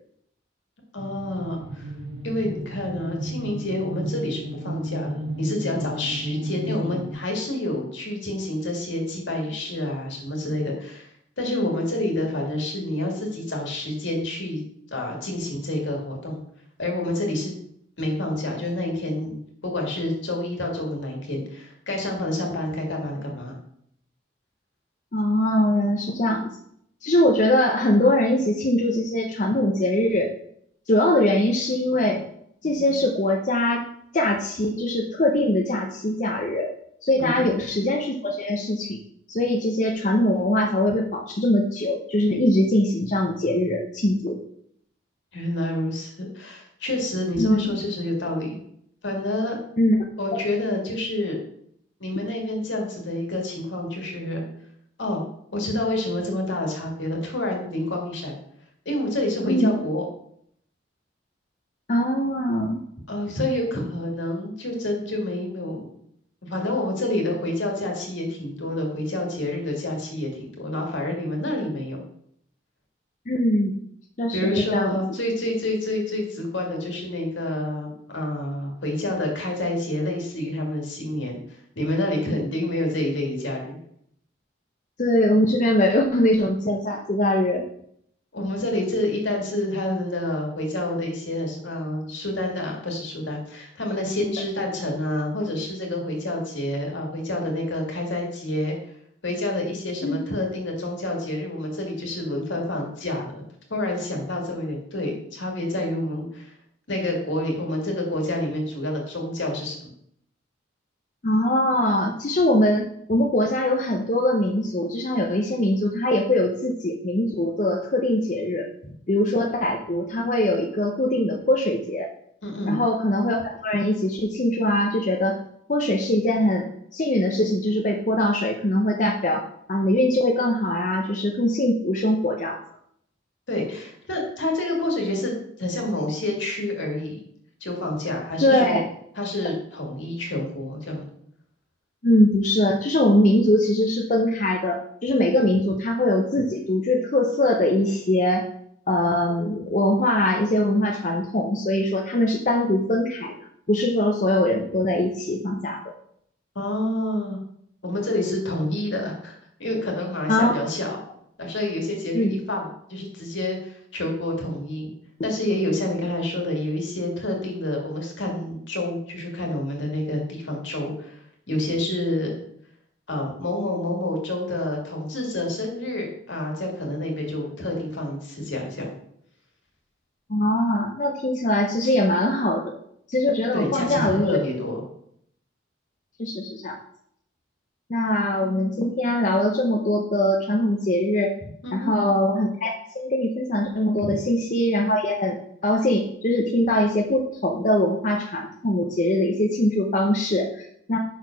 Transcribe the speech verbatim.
哦，因为你看啊，清明节我们这里是不放假的，你是只要找时间，因为我们还是有去进行这些祭拜仪式啊什么之类的。但是我们这里的反正是你要自己找时间去啊、进行这个活动，而我们这里是没放假，就是那一天，不管是周一到周五那一天，该上班的上班，该干嘛的干嘛。哦，原来是这样子。其实我觉得很多人一起庆祝这些传统节日，主要的原因是因为这些是国家假期，就是特定的假期假日，所以大家有时间去做这件事情，所以这些传统文化才会被保持这么久，就是一直进行这样的节日庆祝。原来如此，确实你这么说确实有道理。反而嗯我觉得就是你们那边这样子的一个情况，就是哦，我知道为什么这么大的差别了。突然灵光一闪，因为我们这里是回教嗯，国，啊，呃，所以有可能就真就没有。反正我们这里的回教假期也挺多的，回教节日的假期也挺多，然后反而你们那里没有。嗯，那比如是这样子。说最最最最最直观的就是那个呃回教的开斋节，类似于他们的新年，你们那里肯定没有这一类的假日。对，我们这边没有那种节假节假日。我们这里这一旦是他们的回教的一些呃苏丹的不是苏丹，他们的先知诞辰啊，或者是这个回教节啊、呃回教的那个开斋节，回教的一些什么特定的宗教节日，我们这里就是轮番放假了。突然想到这么一点，对，差别在于我们那个国里，我们这个国家里面主要的宗教是什么？哦，其实我们我们国家有很多个民族，就像有一些民族，它也会有自己民族的特定节日，比如说傣族，它会有一个固定的泼水节，嗯嗯，然后可能会有很多人一起去庆祝啊，就觉得泼水是一件很幸运的事情，就是被泼到水，可能会代表啊你的运气会更好呀，就是更幸福生活这样子。对。那它这个泼水节是很像某些区而已就放假，还是说对，它是统一全国这样？嗯，不是，就是我们民族其实是分开的，就是每个民族它会有自己独具特色的一些呃文化、一些文化传统，所以说他们是单独分开的，不是说所有人都在一起放假的。哦，我们这里是统一的，因为可能马来西亚比较啊，小，啊，所以有些节日一嗯放就是直接全国统一。但是也有像你刚才说的，有一些特定的，我们是看州，就是看我们的那个地方州，有些是呃某某某某州的统治者生日啊，这样可能那边就特定放一次假，这样。啊，那听起来其实也蛮好的。其实我觉得对，我放假期假我就觉得特别多。确实是这样。那我们今天聊了这么多的传统节日，然后嗯嗯，我很开心跟你分享这么多的信息，然后也很高兴就是听到一些不同的文化传统的节日的一些庆祝方式。那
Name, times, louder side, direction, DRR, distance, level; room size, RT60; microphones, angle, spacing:
voice 1, 0.9-1.9 2.2-11.1 11.4-14.6 14.9-16.4 16.8-17.5 18.0-23.6 37.2-37.5 45.3-48.6 49.0-49.6 50.2-51.4 52.0-54.4 55.0-55.2 55.5-58.3 58.9-60.1 63.1-65.9 66.4-72.0 74.3-81.4 81.8-83.8 88.3-98.8 99.2-103.4 103.7-106.5 106.9-109.9 122.4-122.8 133.5-135.3 135.6-137.2 137.6-138.8 139.2-141.0 156.6-157.4 157.8-161.0 161.4-164.9 165.2-172.3 173.1-178.9 183.5-184.8 191.6-191.9, left 1 dB, 80° left, 1 dB, 1.9 m, -28 dB
sound 1, 1.0-7.1, right 1 dB, 75° right, 0.9 m, -33 dB
voice 2, 25.1-26.5 27.0-30.3 30.9-32.2 32.6-33.8 34.1-36.7 37.0-39.0 39.3-44.4 47.4-47.7 49.8-50.0 59.5-59.8 61.9-62.8 73.3-73.8 74.2-75.0 85.0-87.6 100.0-100.2 111.2-118.7 119.1-122.1 122.7-125.4 125.7-129.4 129.7-132.6 138.4-138.8 142.0-148.5 148.9-153.3 153.7-155.8 160.3-160.5 162.1-162.3 180.3-182.7 183.1-184.3 186.2-186.7 187.9-191.3 191.7-195.4 195.6-201.0, left 1 dB, 40° left, 1 dB, 0.6 m, -22 dB
5.9 x 4.7 x 5.7 m, 0.68 s
head